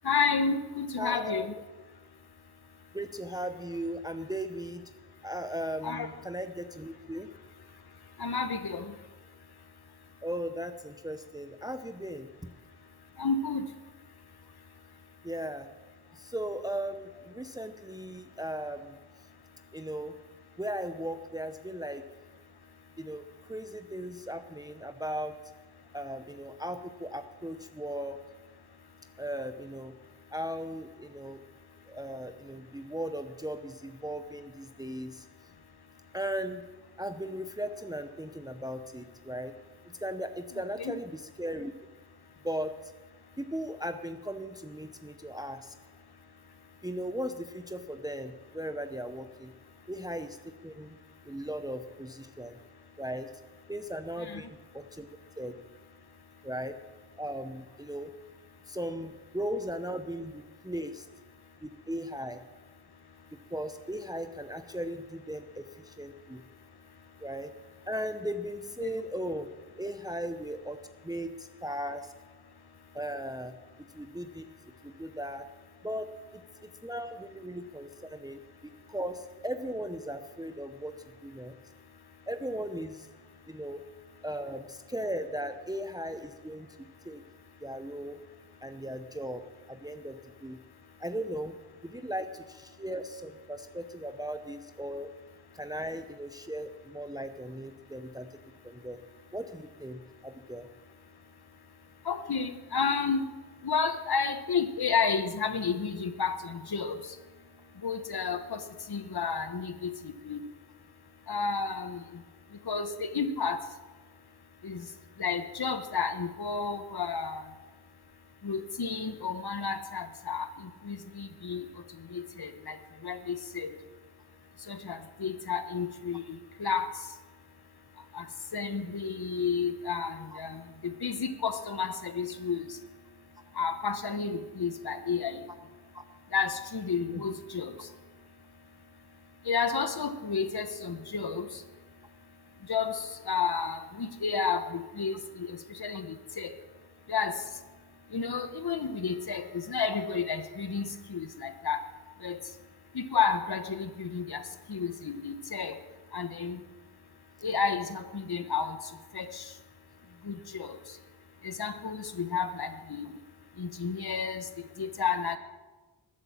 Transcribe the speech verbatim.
Hi, good to have Hi, you. great to have you. I'm David. Uh, um, Hi, Can I get to meet you? I'm Abigail. Oh, that's interesting. How have you been? I'm good. Yeah. So, um, recently, um, you know, where I work, there has been like, you know, crazy things happening about, um, you know, how people approach work, uh, you know how you know uh, you know the world of job is evolving these days, and I've been reflecting and thinking about it. Right, it can be, it can Okay. actually be scary, but people have been coming to meet me to ask, you know, what's the future for them wherever they are working? A I is taking a lot of position, right? Things are now Mm, being automated, right? Um, you know, some roles are now being replaced with A I because A I can actually do them efficiently, right? And they've been saying, oh, A I will automate tasks, uh, it will do this, it will do that. But it's it's now really, really concerning because everyone is afraid of what to do next. Everyone is, you know, um, scared that A I is going to take their role and their job at the end of the day. I don't know. Would you like to share some perspective about this, or can I, you know, share more light on it? Then we can take it from there. What do you think, Abigail? okay. Um. Well, I think A I is having a huge impact on jobs, both uh, positive and negatively. Um, because the impact is like jobs that involve uh, routine or manual tasks are increasingly being automated, like you rightly said, such as data entry, clerks, assembly, and um, the basic customer service roles are partially replaced by A I. That's through the remote jobs. It has also created some jobs, jobs uh, which A I have replaced, in, especially in the tech. That's, you know, even with the tech, it's not everybody that is building skills like that, but people are gradually building their skills in the tech, and then A I is helping them out to fetch good jobs. Examples we have like the engineers, the data analysts,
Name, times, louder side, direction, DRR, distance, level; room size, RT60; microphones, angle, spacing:
voice 1, 0.0-1.5 5.8-6.1 8.2-8.9 13.2-13.6 40.8-40.9 54.2-54.4 68.8-68.9 102.1-103.3 103.6-107.0 107.8-108.6 108.9-109.9 110.3-110.4 111.3-112.0 112.7-113.7 114.6-114.8 115.2-117.4 118.4-120.5 120.8-121.6 122.1-122.8 123.0-123.7 124.7-126.2 126.6-126.9 128.1-128.2 128.5-132.6 133.6-135.4 136.3-137.7 139.5-141.5 142.7-146.5 147.1-147.4 148.1-151.8 152.2-152.4 152.9-154.4 154.7-155.8 156.1-156.6 157.4-158.8 159.1-159.4 160.3-160.8 161.4-163.1 163.6-164.4 164.8-165.4, left 5 dB, 65° left, 9 dB, 1.2 m, -31 dB
voice 2, 1.0-1.5 2.9-4.8 5.2-7.3 10.2-12.3 15.2-15.7 16.1-19.0 19.7-20.2 20.6-22.0 23.0-25.3 25.9-28.2 29.2-29.9 30.3-31.4 31.9-35.3 36.1-36.6 37.0-39.5 39.8-41.7 42.4-42.9 43.4-45.7 46.8-49.5 49.9-51.0 51.2-52.6 53.0-53.3 53.7-55.1 55.4-55.6 56.4-56.8 57.2-58.1 58.7-61.1 61.6-62.4 63.3-66.4 67.2-67.5 67.9-69.5 69.8-70.8 71.0-72.1 72.9-73.5 73.9-74.4 74.8-75.5 75.8-78.4 78.9-80.9 81.2-81.5 82.3-83.1 83.5-83.8 84.2-86.7 87.0-87.2 87.6-88.2 88.6-89.4 89.7-90.6 91.0-91.5 91.8-95.1 95.5-98.4 98.6-99.0 99.3-100.7 130.3-130.4 135.9-136.0 137.1-137.2 145.9-146.0, equal, 10° right, 8 dB, 0.8 m, -37 dB
21.0 x 8.2 x 7.3 m, 1.2 s
wide cardioid pair, 80°, 42 cm